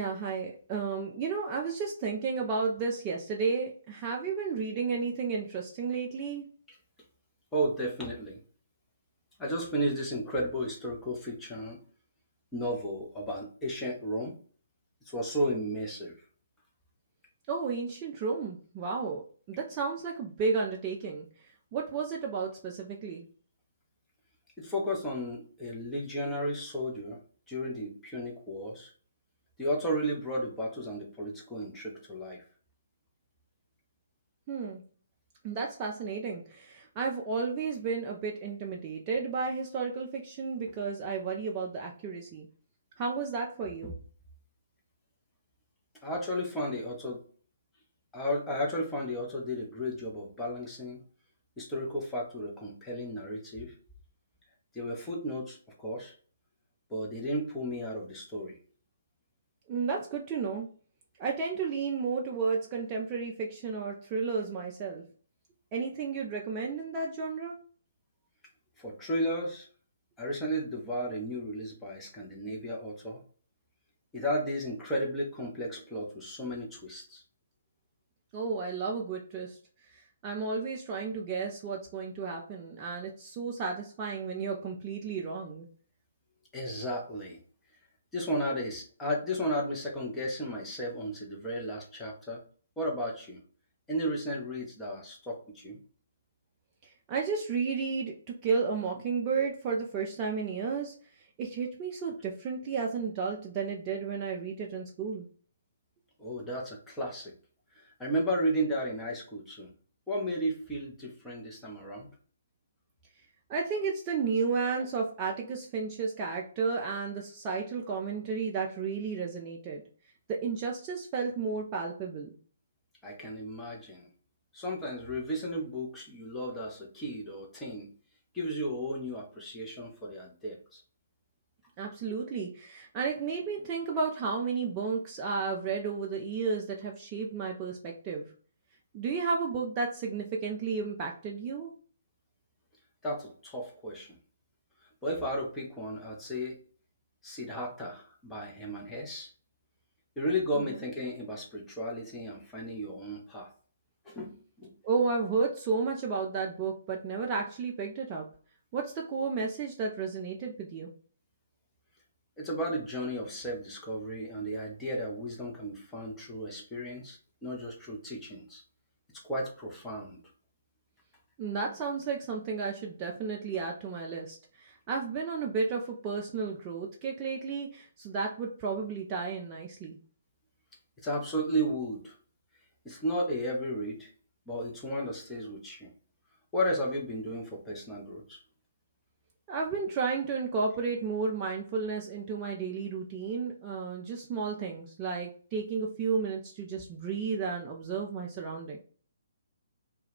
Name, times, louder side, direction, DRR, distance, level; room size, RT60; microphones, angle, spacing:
voice 1, 0.0-6.5 17.5-21.3 21.7-23.3 34.5-34.8 35.4-42.5 43.0-43.9 59.7-60.7 61.2-65.0 65.7-67.6 78.3-79.6 79.9-85.7 96.8-98.1 98.4-100.9 101.4-105.3 113.5-119.8 120.3-122.3 131.8-138.3 138.9-141.7 150.5-150.7 154.8-158.2 158.7-160.9 171.4-180.0 189.5-198.8, right 5 dB, 25° right, 0 dB, 0.3 m, -32 dB
voice 2, 7.5-8.4 9.4-11.8 12.5-14.4 15.1-16.1 24.6-27.2 27.5-28.9 29.6-32.4 43.8-43.9 46.0-47.2 48.1-51.0 51.6-53.7 54.7-56.1 56.9-58.6 68.8-69.7 70.2-73.2 74.1-77.2 86.5-87.4 88.1-92.4 92.8-93.4 93.9-95.8 106.2-107.3 107.7-109.7 110.1-112.1 123.0-124.1 124.5-127.9 128.3-130.8 143.0-144.1 145.0-146.6 147.2-149.3 150.2-153.5 154.1-154.7 162.4-168.6 169.2-170.2 181.0-182.2 182.8-184.1 184.5-185.9 186.5-188.4, equal, 10° left, -2 dB, 0.7 m, -34 dB
2.3 x 2.2 x 3.3 m, 0.43 s
figure-of-eight pair, 135°, 0 cm